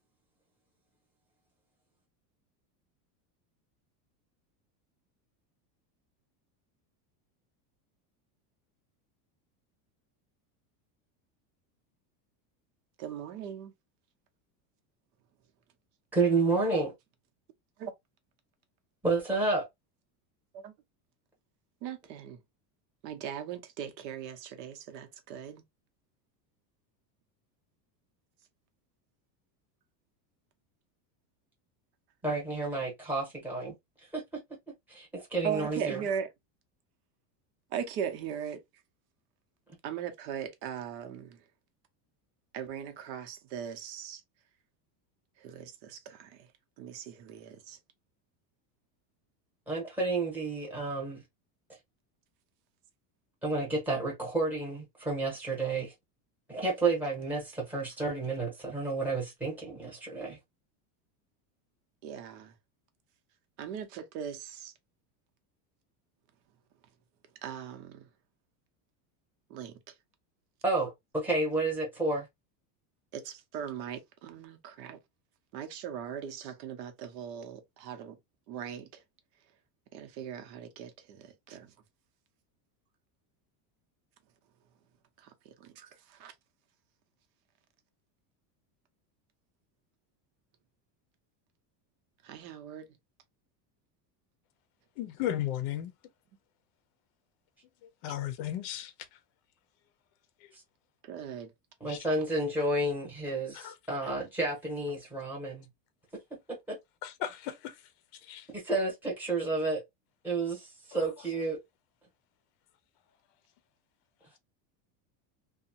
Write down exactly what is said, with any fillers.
Good morning. Good morning. What's up? Nothing. My dad went to daycare yesterday, so that's good. Sorry, I can hear my coffee going. It's getting Oh, I can't noisier. hear it. I can't hear it. I'm gonna put um I ran across this. Who is this guy? Let me see who he is. I'm putting the, um, I'm going to get that recording from yesterday. I can't believe I missed the first thirty minutes. I don't know what I was thinking yesterday. Yeah. I'm gonna put this um link. Oh, okay. What is it for? It's for Mike. Oh no, crap. Mike Sherrard. He's talking about the whole how to rank. I gotta figure out how to get to the, the copy link. Hi, Howard. Good morning. How are things? Good. My son's enjoying his uh, Japanese ramen. He sent us pictures of it. It was so cute.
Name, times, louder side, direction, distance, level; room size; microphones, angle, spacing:
voice 1, 13.0-13.7 17.8-17.9 20.5-20.7 21.8-22.4 23.0-25.6 35.4-36.3 37.7-38.6 39.8-41.4 42.5-44.2 45.4-46.5 46.8-47.8 62.0-62.5 63.6-64.7 67.4-68.1 69.5-69.7 73.1-75.0 75.5-78.2 78.5-79.0 79.9-81.7 85.2-86.3 92.2-92.9 101.0-101.5, right 8 dB, 70° right, 1.0 m, -39 dB
voice 2, 16.1-16.9 19.0-19.7 32.2-33.7 34.1-34.2 34.9-36.0 49.7-51.2 53.4-55.9 56.5-60.4 70.6-72.3 100.5-100.6 101.8-105.7 106.5-106.8 108.5-109.8 110.2-111.6, right 3 dB, 5° right, 1.0 m, -30 dB
voice 3, 95.0-95.9 97.8-98.9 100.4-100.5 101.9-102.0 103.5-103.7 107.0-107.8 108.2-108.5 110.9-111.1, left 11 dB, 45° left, 0.6 m, -35 dB
2.7 x 2.3 x 2.6 m
supercardioid pair, 165°, 50 cm